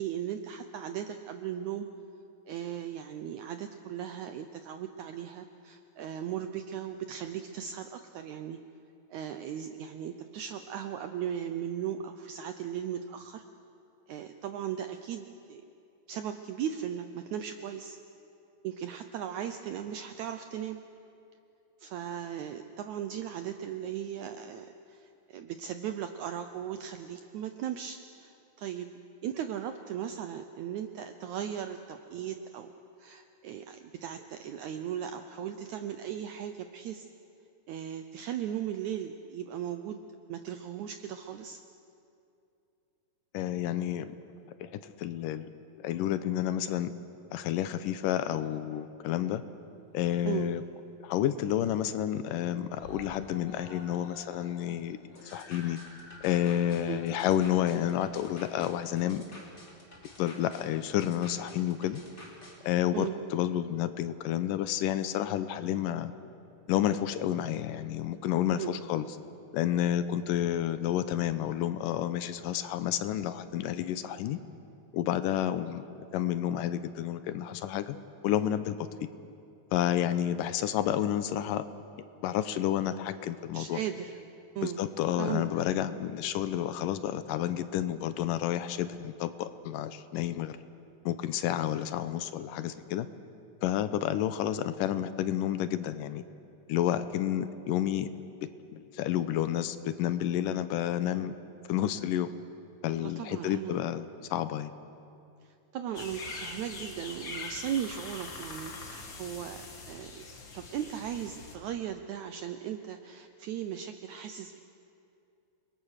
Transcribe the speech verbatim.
إن أنت حتى عاداتك قبل النوم آآ يعني عادات كلّها أنت اتعوّدت عليها آآ مُربكة وبتخلّيك تسهر أكتر، يعني آآ إز يعني أنت بتشرب قهوة قبل من النوم أو في ساعات الليل متأخّر، آآ طبعًا ده أكيد سبب كبير في إنّك ما تنامش كويس، يمكن حتى لو عايز تنام مش هتعرف تنام، فطبعًا دي العادات اللي هي آآ بتسبب لك أرق وتخلّيك ما تنامش. طيب أنت جرّبت مثلًا إن أنت تغيّر التوقيت أو آآ بتاع الت القيلولة أو حاولت تعمل أي حاجة بحيث آآ تخلّي نوم الليل يبقى موجود ما تلغيهوش كده خالص؟ آآ يعني حتّة ال ال القيلولة دي إن أنا مثلًا أخلّيها خفيفة أو الكلام ده، إمم. آآ حاولت اللي هو أنا مثلًا آمم أقول لحد من أهلي إن هو مثلًا ي يصحّيني، آآ يحاول إن هو يعني أنا قعدت أقول له لأ وعايز أنام، يفضل لأ، يصِر إن هو يصحّيني وكده، آآ وبرضه إمم. كنت باضبط المنبه والكلام ده، بس يعني الصراحة الحلّين ما اللي هو ما نفعوش أوي معايا، يعني ممكن أقول ما إمم. نفعوش خالص، لإن كنت اللي هو تمام أقول لهم آه، آه، ماشي س هاصحى مثلًا لو حد من أهلي جه يصحّيني، وبعدها أقوم مكمّل نوم عادي جدًا ولا كإن حصل حاجة، ولو منبه باطفيه. فيعني باحسّها صعبة أوي إن أنا الصراحة ما باعرفش اللي هو أنا أتحكّم في مش الموضوع. قادر. إمم. بالضبط آه، أنا بابقى فاهمة. راجع من الشغل بابقى خلاص بابقى تعبان جدًا، وبرضه أنا رايح شِبه مطبّق مش نايم غير ممكن ساعة والّا ساعة ونُص والّا حاجة زي كده. فبابقى اللي هو خلاص أنا فعلًا محتاج النوم ده جدًا، يعني اللي هو أكِن يومي بت بالفقلوب، اللي هو الناس بتنام بالليل أنا بانام في نُص اليوم، آه طبعًا فالحتّة دي أنا بتبقى صعبة يعني. طبعًا أنا متفهّماك جدًا وواصلني شعورك يعني، هو آآ طَب أنت عايز تغيّر ده عشان أنت في مشاكل حاسس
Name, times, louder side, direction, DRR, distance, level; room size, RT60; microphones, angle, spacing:
voice 1, 0.0-1.9 2.5-8.6 9.1-13.4 14.1-15.6 16.1-18.0 18.6-20.8 21.8-28.3 28.6-32.7 33.0-37.1 37.7-40.0 40.3-41.6 50.2-50.5 56.9-57.0 62.9-63.2 68.6-68.8 83.5-84.2 84.6-84.8 85.2-85.4 103.0-103.8 105.4-110.2 110.5-114.6, right 9 dB, 75° right, 8 dB, 1.7 m, -37 dB
voice 2, 43.3-44.2 44.6-45.5 45.8-46.9 47.3-49.4 49.9-50.6 51.0-55.0 55.2-55.8 56.2-59.3 60.2-62.0 62.6-66.2 66.7-69.1 69.5-74.4 74.9-75.9 76.1-78.0 78.2-78.9 79.7-81.6 82.2-83.8 84.6-90.6 91.1-93.1 93.6-96.2 96.7-98.1 98.7-101.4 101.7-102.3 102.8-104.7, left 11 dB, 75° left, 12 dB, 2.3 m, -30 dB
Screaming, 49.8-50.8 51.1-51.2 51.5-51.6 51.9-52.4 52.7-59.5 60.4-60.5, left 1 dB, 60° left, 8.9 m, -52 dB
sound 1, 55.2-62.6, left 1 dB, 25° left, 3.7 m, -51 dB
sound 2, 105.9-111.5, left 3 dB, 40° left, 2.3 m, -43 dB
30.0 x 21.5 x 6.6 m, 2.6 s
omnidirectional pair, 4.2 m